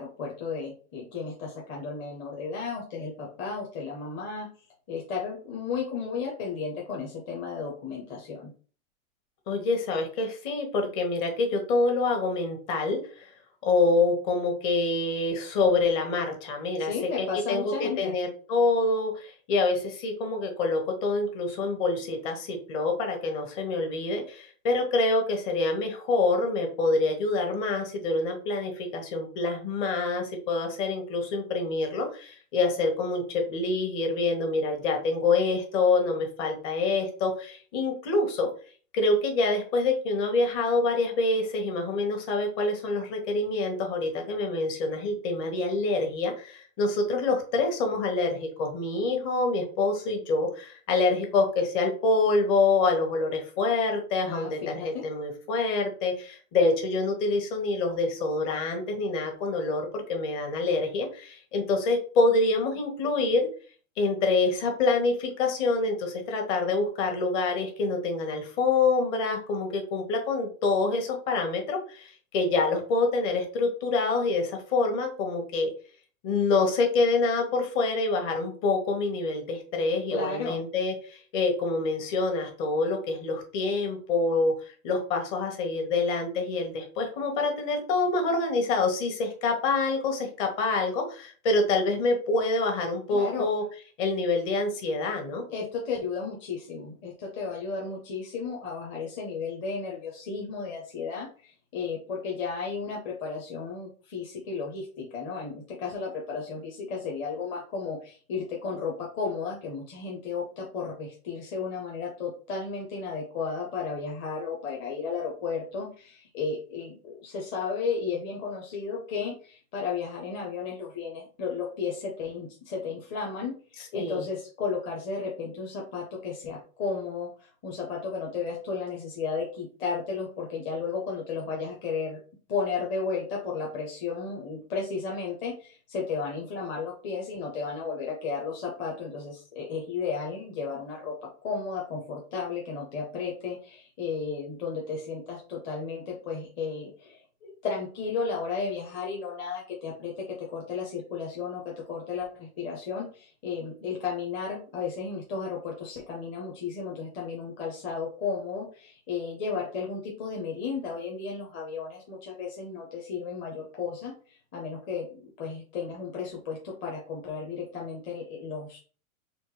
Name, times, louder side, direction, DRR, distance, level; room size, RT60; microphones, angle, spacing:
voice 1, 0.0-4.5 4.9-8.5 16.8-18.1 54.3-55.0 80.1-80.6 93.1-93.5 95.5-132.2 132.5-168.8, left 5 dB, 30° left, -1 dB, 0.8 m, -34 dB
voice 2, 9.5-13.3 13.6-16.9 17.2-38.5 38.9-63.5 64.0-75.7 76.2-93.6 94.0-95.4 123.9-124.2, left 3 dB, 45° left, 3 dB, 1.5 m, -26 dB
4.3 x 3.0 x 3.2 m, 0.40 s
hypercardioid pair, 140°, 42 cm